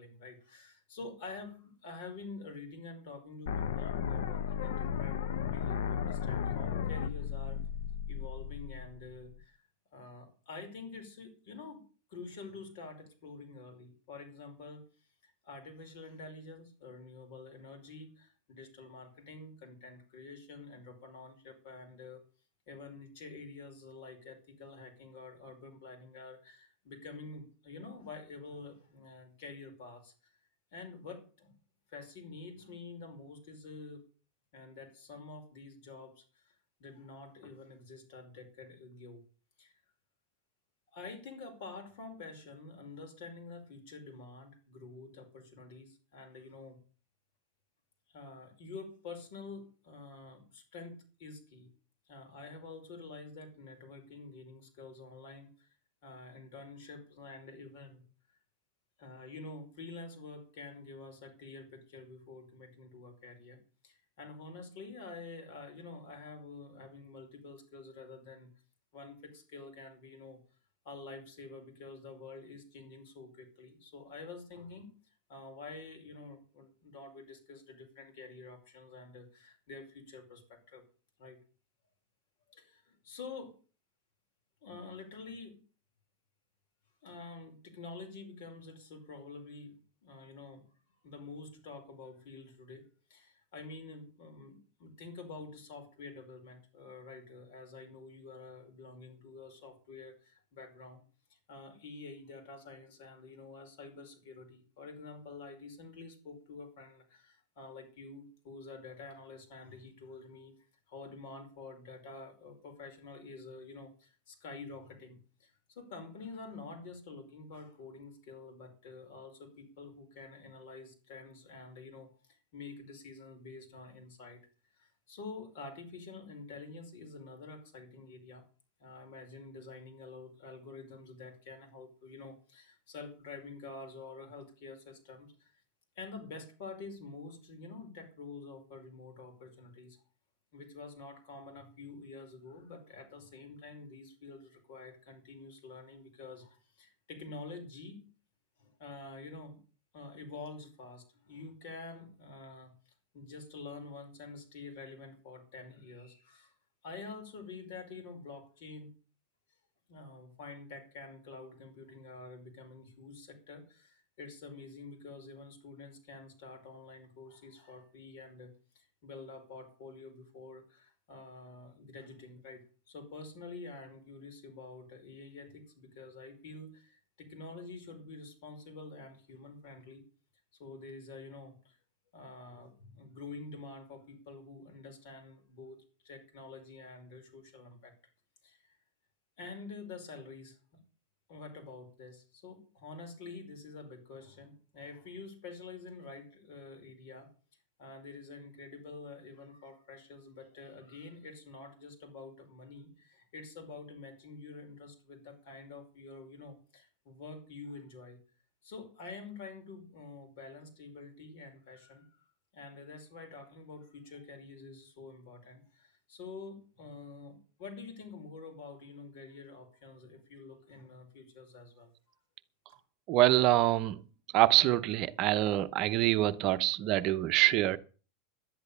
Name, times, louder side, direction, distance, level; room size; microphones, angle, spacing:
voice 1, 0.0-7.6 8.1-9.6 9.9-11.8 12.1-14.9 15.2-22.2 22.7-30.3 30.7-31.5 31.9-34.0 34.5-36.5 36.8-39.2 39.6-39.7 40.9-46.8 48.1-51.7 52.1-55.7 56.0-58.0 59.0-68.5 68.9-70.4 70.8-74.9 75.3-80.8 81.2-81.4 82.5-83.6 84.6-85.6 87.0-90.7 91.0-101.0 101.5-110.5 110.9-122.1 122.5-124.4 124.8-128.4 128.8-135.6 135.9-140.0 140.5-148.1 148.6-149.6 149.9-152.7 153.1-156.5 156.8-158.9 159.9-180.0 180.6-181.8 182.1-187.9 188.4-188.8 189.4-190.8 191.3-197.3 197.8-208.2 208.6-212.1 212.5-222.2 222.7-222.8, left 3 dB, 65° left, 5.1 m, -48 dB
sound 1, 3.5-9.4, left 7 dB, 90° left, 0.8 m, -34 dB
voice 2, 223.1-224.0 224.3-227.8, right 15 dB, 45° right, 0.8 m, -25 dB
11.0 x 10.5 x 6.9 m
supercardioid pair, 150°, 0 cm